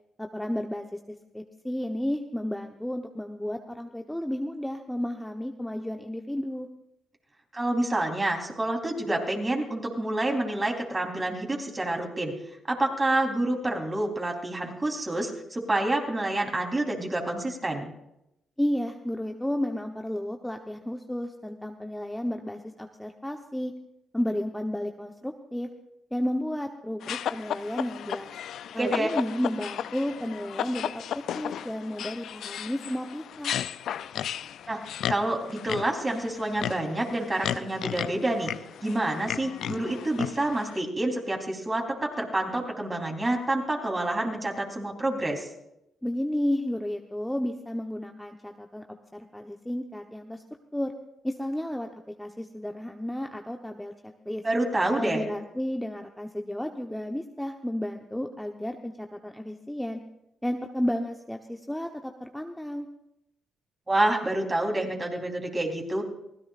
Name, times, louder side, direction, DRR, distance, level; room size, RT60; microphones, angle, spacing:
voice 1, 0.2-6.7 18.6-23.7 24.1-25.7 26.1-28.3 28.7-33.5 46.0-50.4 50.7-50.9 51.2-51.9 52.2-54.4 55.0-60.0 60.4-62.9, left 1 dB, 5° left, 4 dB, 0.9 m, -32 dB
voice 2, 7.5-12.3 12.7-17.9 28.8-29.1 34.7-34.8 35.1-38.5 38.8-45.5 54.4-55.2 63.9-66.0, right 1 dB, 25° right, 1 dB, 3.7 m, -28 dB
sound 1, 27.0-40.8, left 10 dB, 70° left, 0.4 m, -35 dB
24.0 x 16.5 x 2.5 m, 0.84 s
supercardioid pair, 50°, 0 cm